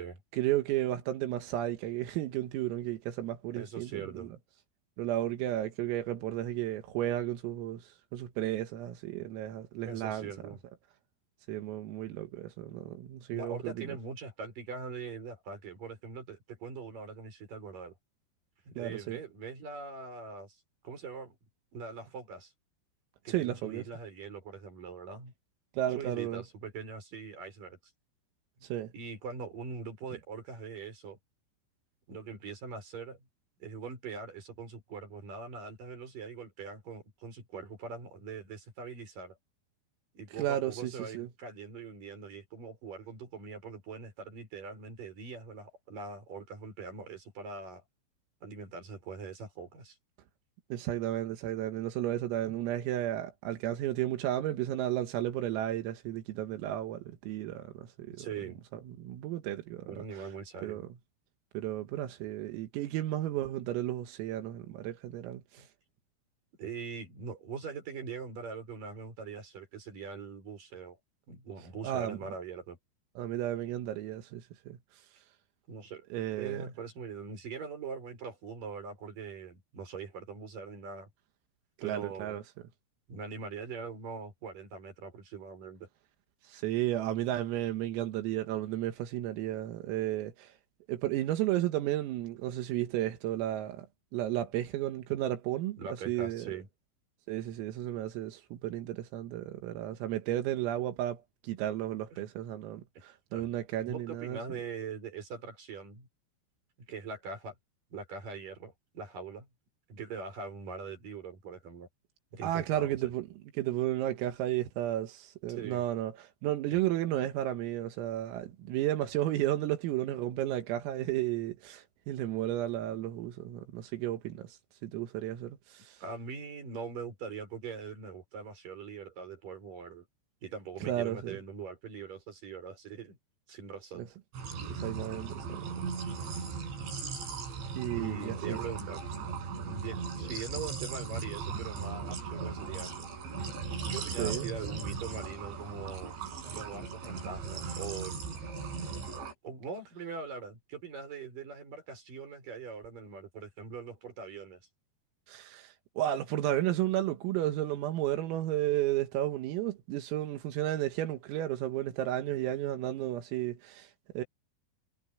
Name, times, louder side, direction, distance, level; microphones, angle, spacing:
voice 1, 0.3-4.3 5.0-10.3 11.5-14.0 18.8-19.2 23.3-23.8 25.7-26.4 28.6-28.9 40.4-41.3 50.7-58.3 58.9-60.1 60.6-60.8 61.5-65.7 71.8-72.2 73.2-75.0 76.1-76.7 81.8-82.4 86.4-90.6 90.9-93.9 94.1-96.5 97.3-104.4 112.4-113.3 113.5-124.6 124.8-126.0 130.9-131.4 134.0-134.1 134.7-135.7 136.2-136.4 137.8-138.6 144.2-144.5 155.3-164.2, right 13 dB, 85° right, 4.3 m, -33 dB
voice 2, 3.5-4.3 9.9-10.6 13.3-17.9 18.6-20.6 20.8-21.4 21.7-22.5 23.2-25.3 25.9-27.8 28.9-31.2 32.1-33.2 33.6-39.4 40.1-47.8 48.4-50.0 58.2-58.6 59.9-60.8 65.6-65.7 66.6-71.0 71.3-72.8 75.7-76.1 76.4-81.1 81.8-82.4 83.1-85.9 95.1-95.4 95.8-96.7 103.3-103.5 103.8-106.1 106.8-107.5 107.9-109.5 109.9-111.9 112.3-113.1 115.5-115.8 116.7-116.8 126.0-130.1 130.4-133.2 133.5-134.1 134.6-134.7 137.9-139.1 139.5-143.1 143.9-146.1 146.5-148.2 149.4-154.6, right 5 dB, 40° right, 7.5 m, -42 dB
sound 1, 134.3-149.3, right 5 dB, 60° right, 8.4 m, -37 dB
omnidirectional pair, 5.9 m